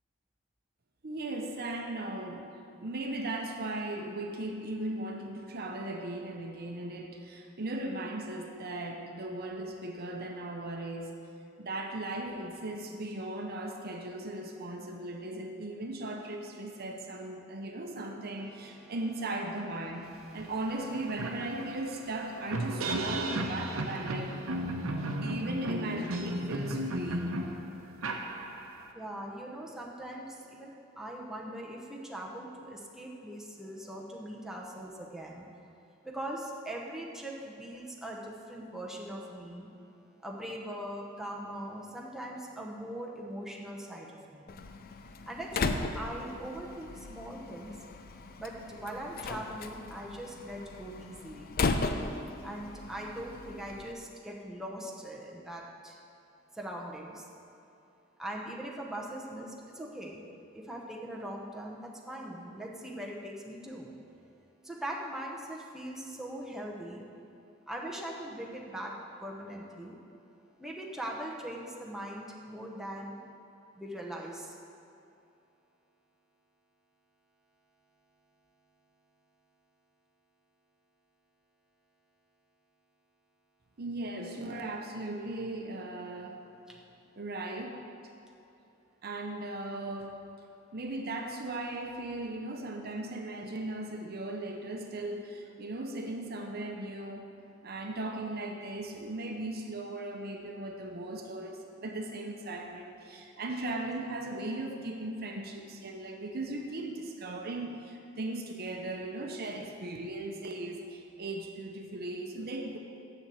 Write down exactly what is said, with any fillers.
Yes, and uh, maybe that's why we keep even wanting to travel again and again, and it, you know, reminds us that the world is bigger than our worries, that life exists beyond our schedules and responsibilities, and even short trips reset some, uh, you know, something inside the mind. And honestly, whenever I feel stuck, I just want to go back to that. Like even imagining it feels freeing. Yeah, you know, sometimes even I wonder if we travel to escape places or to meet ourselves again. Because every trip reveals a different version of me, a braver, calmer, sometimes a more emotional side of me. And actually, I overthink small things, but while I'm traveling, I just let go easily. And I don't think I just get lost in that surroundings. And even if a bus is missed, it's okay. If I've taken a wrong turn, that's fine. Let's see where it takes me to. So that mindset feels so healthy. I wish I could bring it back permanently. Maybe travel trains the mind more than we realize. Yes, you are absolutely uh, right. And uh, maybe that's why I feel, you know, sometimes I imagine us a year later still, you know, sitting somewhere new and talking like this, maybe slower, maybe with the more stories, but the same excitement. And traveling has a way of keeping friendships young, like because you keep discovering things together, you know, share experiences, age beautifully. So they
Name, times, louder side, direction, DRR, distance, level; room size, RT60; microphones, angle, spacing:
voice 1, 1.0-2.5 2.8-11.1 11.6-20.1 20.3-24.4 25.2-27.4 83.8-86.4 87.2-87.8 89.0-90.3 90.7-97.3 97.6-112.8, right 2 dB, 50° right, 3 dB, 0.8 m, -37 dB
voice 2, 18.4-19.0 19.9-20.5 23.7-25.4 28.9-35.5 36.0-39.7 40.2-44.6 45.3-47.8 48.4-51.6 52.4-56.0 56.5-57.3 58.2-60.2 60.5-64.0 64.6-67.1 67.7-69.0 69.2-70.0 70.6-73.2 73.7-74.6 86.7-86.8, right 1 dB, ahead, -2 dB, 0.9 m, -41 dB
sound 1, 20.4-20.5 20.8-28.9, right 1 dB, 75° right, 0.8 m, -34 dB
Slam, 44.5-53.9, left 3 dB, 45° left, 0.5 m, -36 dB
7.0 x 6.9 x 7.6 m, 2.7 s
head